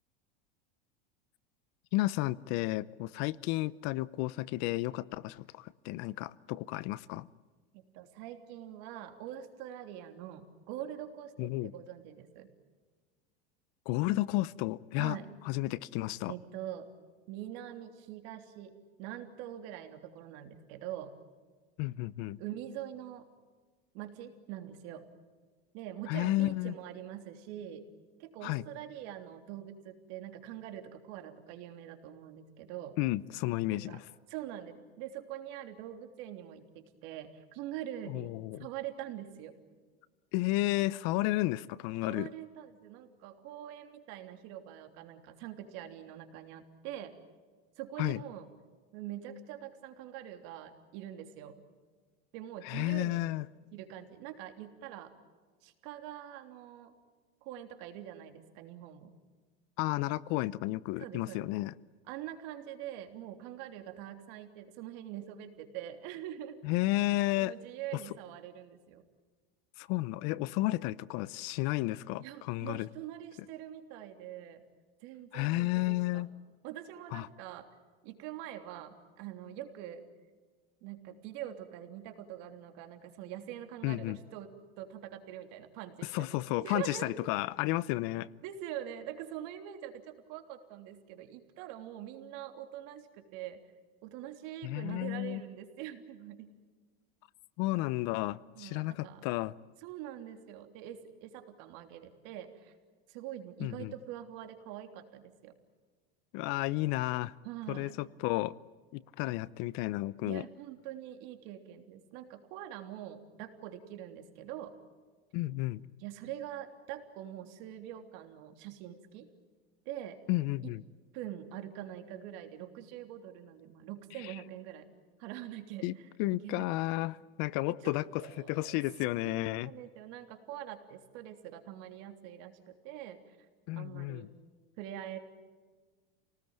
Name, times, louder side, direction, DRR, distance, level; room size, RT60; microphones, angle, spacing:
voice 1, 1.9-7.3 11.4-11.7 13.9-15.2 15.5-16.3 21.8-22.4 26.1-26.7 28.4-28.6 33.0-34.1 38.1-38.7 40.3-42.3 48.0-48.2 52.6-53.4 59.8-61.7 66.6-67.5 69.8-72.9 75.3-76.3 77.1-77.3 83.8-84.2 86.1-88.3 94.6-95.4 97.6-99.5 103.6-103.9 106.3-107.3 107.7-108.6 108.9-110.5 115.3-115.8 120.3-120.8 124.2-124.3 125.8-125.9 126.2-129.7 133.7-134.3, left 18 dB, 55° left, 21 dB, 0.8 m, -32 dB
voice 2, 7.7-12.5 15.0-15.3 16.3-16.9 17.3-21.1 22.4-23.2 23.9-25.0 25.7-27.8 28.2-33.0 33.8-34.0 34.3-39.5 42.0-47.1 47.8-48.5 48.9-51.6 52.3-53.2 53.7-55.1 55.6-56.9 57.4-59.1 61.0-61.5 62.1-66.8 67.3-69.0 72.2-74.6 75.0-76.2 76.6-77.7 78.0-80.0 80.8-87.1 88.4-93.6 94.0-96.5 98.5-99.3 99.8-102.7 103.1-105.5 107.4-107.9 110.3-114.7 116.0-119.3 119.8-120.2 120.6-120.7 121.1-124.9 125.2-126.9 127.7-127.9 128.2-128.8 129.2-133.4 133.7-134.3 134.8-135.2, right 11 dB, 60° right, 6 dB, 3.2 m, -44 dB
29.5 x 19.0 x 9.0 m, 1.4 s
supercardioid pair, 115°, 29 cm